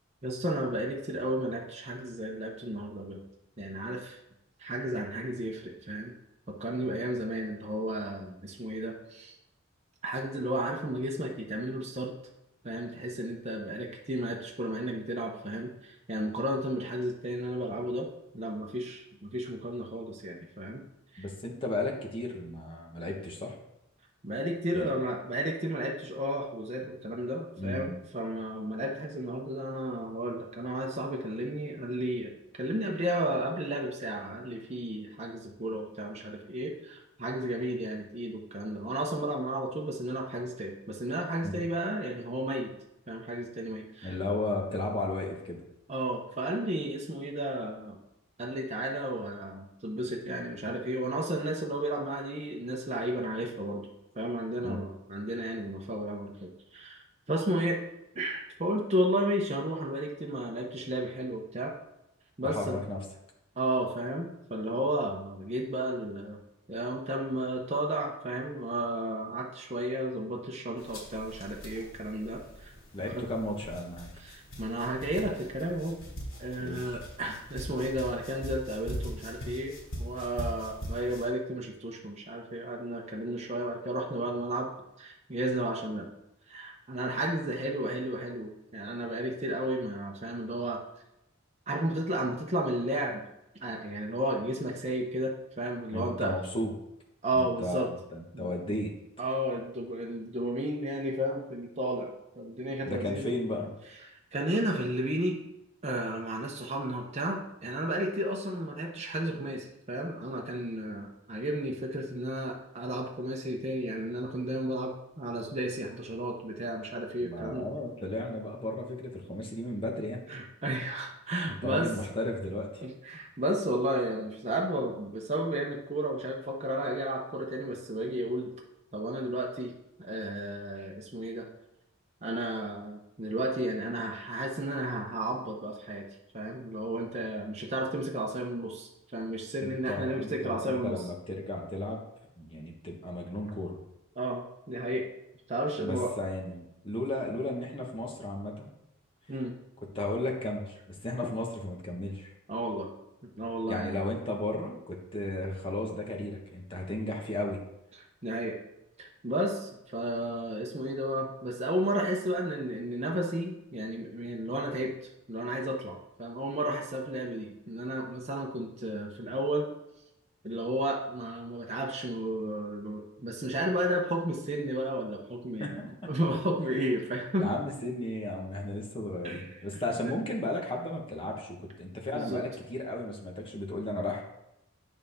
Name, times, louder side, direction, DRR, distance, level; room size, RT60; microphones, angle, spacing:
voice 1, 0.2-3.2 3.6-4.2 4.6-6.1 6.5-9.4 10.0-12.1 12.6-18.1 18.3-20.8 21.1-21.2 24.2-42.7 43.1-44.1 45.9-48.0 48.4-53.9 54.2-57.0 57.3-57.8 58.1-61.7 62.4-62.8 63.6-66.4 66.7-72.7 73.1-73.2 74.2-76.0 76.4-84.7 85.0-86.1 86.5-90.8 91.7-93.2 93.6-96.7 97.2-97.9 98.3-98.8 99.2-103.3 104.0-105.4 105.8-117.7 120.3-121.9 122.8-128.5 128.9-129.7 130.0-131.5 132.2-136.1 136.3-141.0 144.2-145.1 145.5-146.1 149.3-149.5 152.5-152.9 153.4-154.0 158.2-158.6 159.0-164.9 165.3-169.7 170.4-177.5 179.2-179.6 180.0-180.1 182.1-182.4, right 1 dB, 35° right, -1 dB, 1.0 m, -33 dB
voice 2, 21.2-23.5 24.7-24.9 27.6-27.9 41.4-41.5 44.0-45.6 54.6-54.8 62.4-63.0 72.9-74.1 76.6-77.0 95.9-96.7 97.3-98.9 102.9-103.7 117.2-120.3 121.6-122.8 139.6-142.0 142.4-143.8 145.8-148.7 149.9-152.3 153.7-157.6 175.6-175.9 177.4-184.2, left 1 dB, 25° left, 0 dB, 1.5 m, -34 dB
sound 1, 70.8-81.3, equal, 80° left, 2.8 m, -42 dB
9.0 x 6.5 x 3.7 m, 0.86 s
head